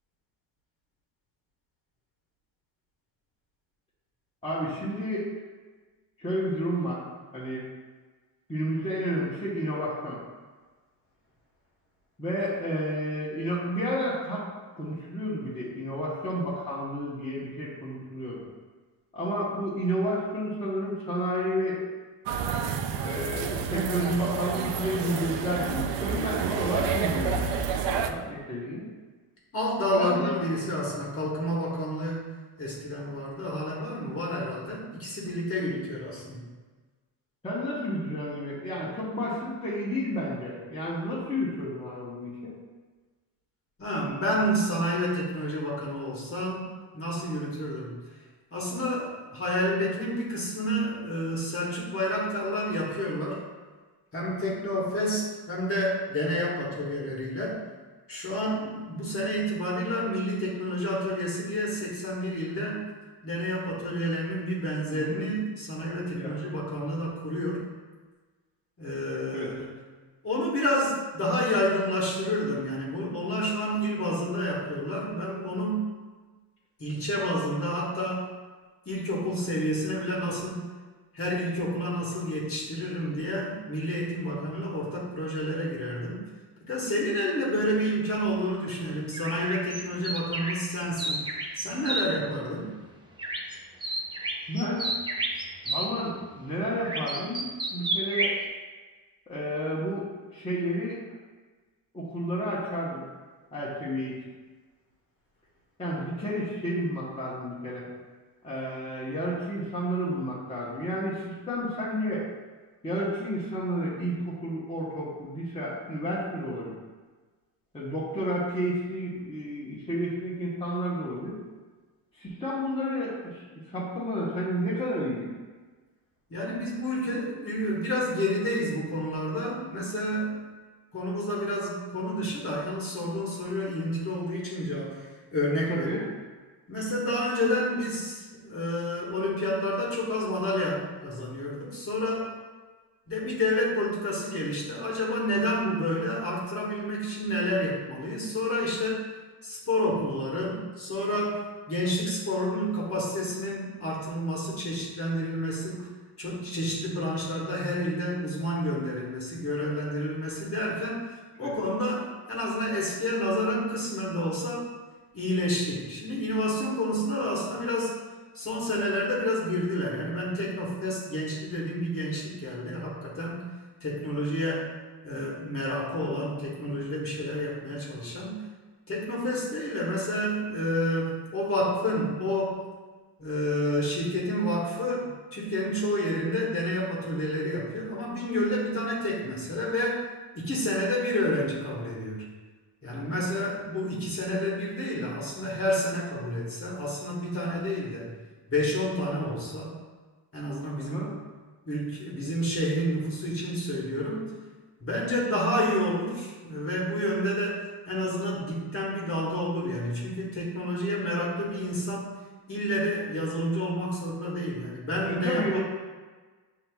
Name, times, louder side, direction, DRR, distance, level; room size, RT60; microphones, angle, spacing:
voice 1, 4.4-5.3 6.2-7.0 7.3-7.6 8.5-10.2 12.2-14.4 14.8-18.5 19.1-21.8 23.0-28.8 30.0-30.3 37.4-42.6 64.9-65.2 66.1-66.4 69.3-69.5 94.5-94.9 95.6-98.3 99.3-101.0 101.9-103.0 103.5-104.2 105.8-107.9 108.4-112.3 112.8-116.7 117.7-121.4 122.2-125.3 135.7-136.0 161.4-161.5 200.8-201.1 215.1-215.6, equal, 15° left, -9 dB, 1.0 m, -31 dB
sound 1, 22.3-28.1, right 6 dB, 80° right, 0.5 m, -29 dB
voice 2, 29.5-36.4 43.8-47.9 48.5-53.4 54.1-57.6 58.1-62.8 63.2-67.6 68.8-69.7 70.2-75.9 76.8-78.3 78.8-80.7 81.1-86.2 86.7-91.2 91.5-92.7 126.3-130.4 130.9-136.0 136.7-142.3 143.1-149.0 149.4-155.9 156.2-161.0 161.4-164.7 165.1-167.9 168.3-173.5 173.8-174.7 175.0-178.4 178.9-182.6 183.2-190.0 190.3-192.3 192.8-198.1 198.5-199.7 200.3-201.1 201.7-204.3 204.8-212.1 212.5-215.6, equal, 30° left, -4 dB, 1.3 m, -29 dB
sound 2, 89.1-92.0 93.2-93.5 93.8-95.9 96.8-98.4, right 2 dB, 10° right, 0.5 m, -30 dB
7.7 x 2.8 x 2.3 m, 1.3 s
cardioid pair, 120°, 43 cm